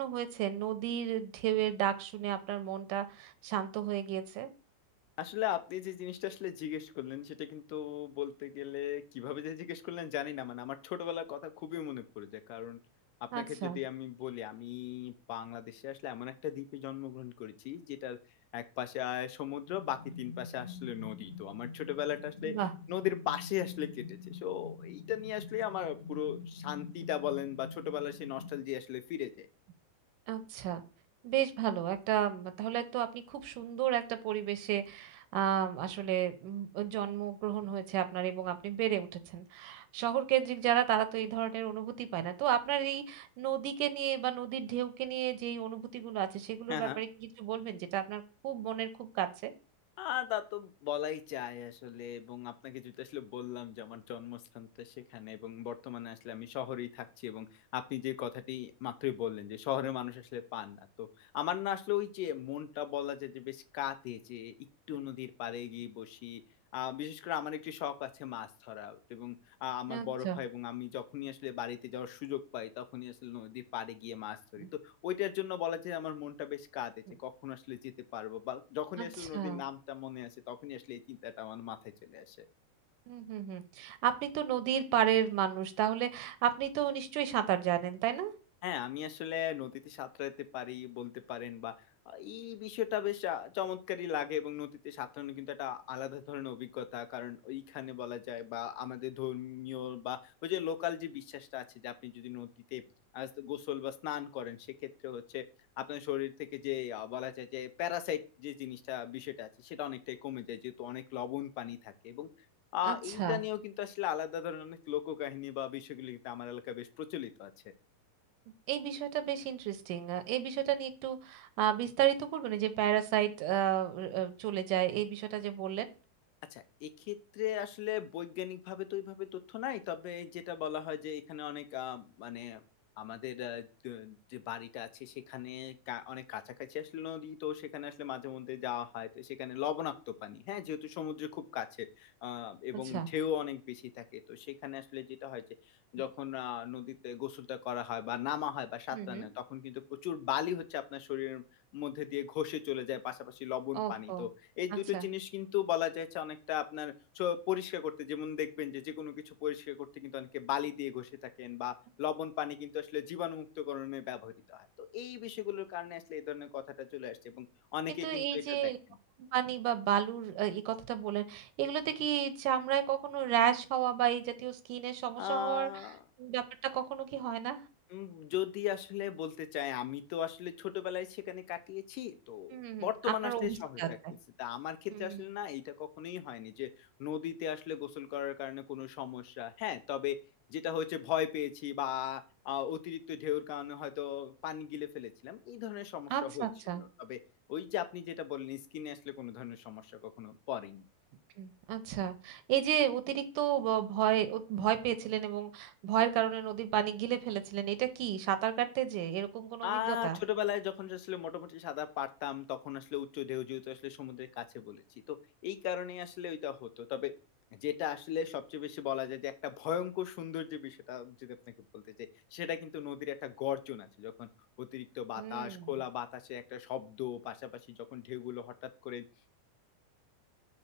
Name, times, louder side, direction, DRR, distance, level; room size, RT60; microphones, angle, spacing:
voice 1, 0.0-4.5 13.3-13.8 22.5-22.7 30.3-30.8 31.2-49.5 69.9-70.4 74.6-74.7 79.0-79.6 83.1-88.3 112.9-113.4 118.7-125.9 142.9-143.1 148.9-149.3 153.7-154.3 154.9-155.1 167.9-168.8 169.3-175.7 176.2-176.4 176.7-177.6 182.5-182.9 183.2-183.9 184.9-185.2 196.1-196.8 201.4-210.2 225.2-225.7, right 11 dB, 85° right, 10 dB, 2.2 m, -32 dB
voice 2, 5.2-12.8 13.4-18.2 18.5-22.6 22.9-29.5 46.7-47.0 50.0-64.6 64.9-66.4 66.7-76.9 77.2-81.8 82.0-82.5 88.6-91.7 92.1-102.8 103.1-105.4 105.8-112.3 112.7-117.5 126.5-132.6 133.0-145.4 145.9-151.4 151.7-154.3 154.6-161.1 161.4-167.5 167.7-168.7 175.2-176.0 177.9-184.0 184.4-190.2 190.5-197.2 197.5-200.9 209.6-215.2 215.4-217.1 217.5-221.4 221.7-224.3 224.6-229.0, left 11 dB, 90° left, 11 dB, 2.2 m, -38 dB
sound 1, 19.7-28.6, left 5 dB, 45° left, 0.7 m, -45 dB
5.4 x 3.9 x 5.7 m, 0.35 s
omnidirectional pair, 3.7 m